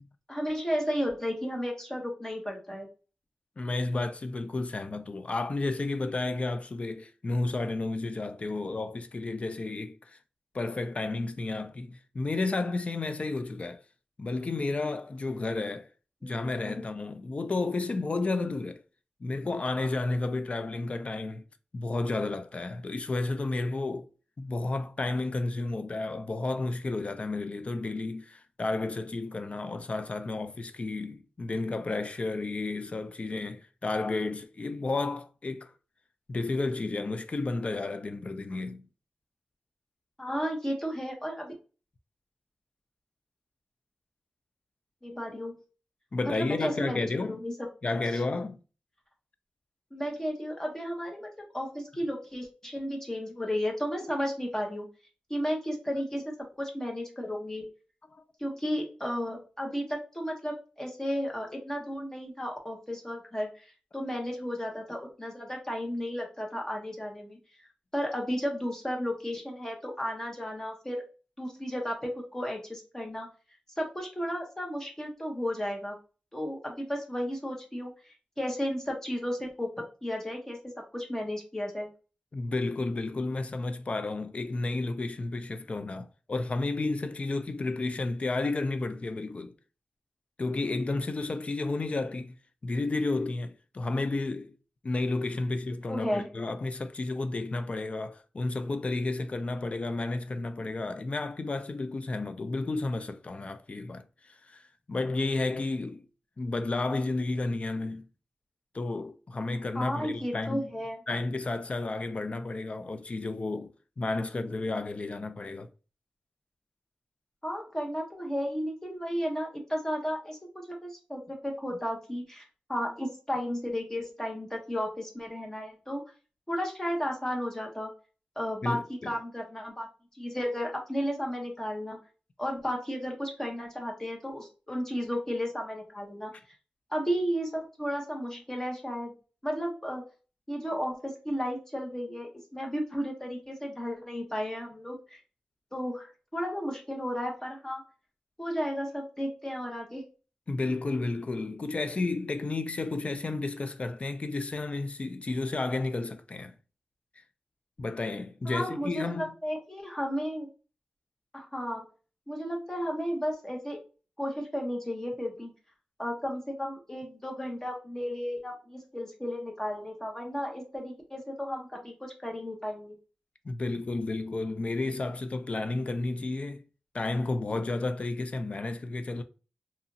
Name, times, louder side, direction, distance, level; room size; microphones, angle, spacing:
voice 1, 0.3-2.9 16.2-16.4 16.6-16.9 40.2-41.5 45.0-45.6 46.2-48.0 49.9-54.9 55.3-57.7 58.4-67.4 67.9-71.1 71.4-73.3 73.8-76.0 76.3-77.9 78.4-79.7 80.0-81.9 95.9-96.3 109.7-111.0 117.4-126.0 126.5-127.9 128.4-129.9 130.1-132.0 132.4-136.3 136.9-139.1 139.4-140.1 140.5-145.2 145.7-147.8 148.4-150.0 158.5-160.5 161.3-161.9 162.3-163.8 164.2-165.5 166.0-172.9, equal, 20° left, 0.8 m, -33 dB
voice 2, 3.6-10.2 10.5-13.8 14.2-15.9 16.2-18.8 19.2-21.4 21.7-24.1 24.4-35.7 36.3-38.9 46.1-47.4 47.8-48.6 58.1-58.2 82.3-89.5 90.4-92.3 92.6-94.5 94.8-104.6 104.9-106.1 106.4-108.1 108.7-110.7 111.1-115.7 128.6-129.1 150.5-156.5 157.8-159.3 173.4-176.6 176.9-179.2, left 3 dB, 45° left, 0.3 m, -32 dB
2.9 x 2.4 x 2.6 m
wide cardioid pair, 70°, 3 cm